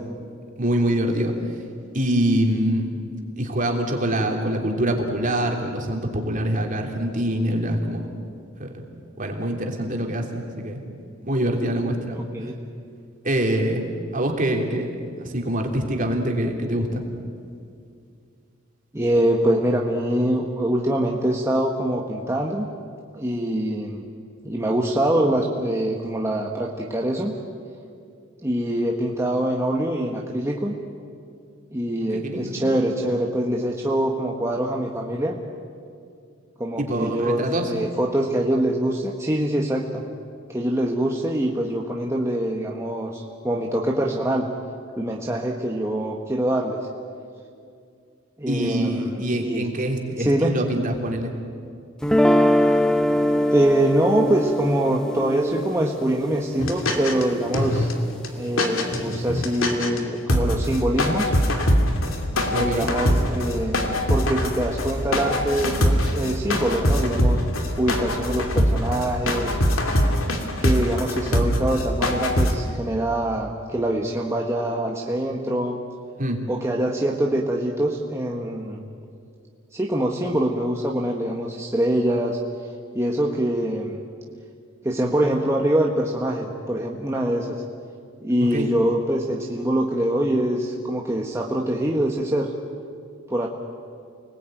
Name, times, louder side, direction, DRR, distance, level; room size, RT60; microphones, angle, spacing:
voice 1, 0.6-1.3 1.9-3.0 3.4-8.0 8.6-8.7 9.2-10.8 11.2-12.5 13.2-13.8 14.1-15.0 15.2-17.0 32.1-32.5 36.8-37.7 48.5-51.3 62.5-62.9 76.2-76.4 88.4-88.7, right 1 dB, 40° right, 2 dB, 3.3 m, -24 dB
voice 2, 12.1-12.6 18.9-22.7 23.1-24.0 24.4-27.3 28.4-30.7 31.7-35.4 36.6-40.0 40.5-44.5 45.0-46.8 48.4-49.1 49.3-49.7 50.2-50.6 53.5-57.9 58.4-61.3 62.5-63.8 64.1-67.4 67.8-69.5 70.6-75.8 76.5-78.8 79.7-82.4 82.9-84.0 84.8-87.6 88.2-92.5 93.3-93.5, right 1 dB, 15° right, 0 dB, 1.4 m, -24 dB
sound 1, 52.0-58.1, left 1 dB, 5° left, 0.7 m, -23 dB
sound 2, 56.6-57.2 57.5-57.9 58.2-58.3 58.6-60.0 60.3-72.5, equal, 85° left, 2.8 m, -23 dB
29.0 x 20.0 x 9.3 m, 2.3 s
head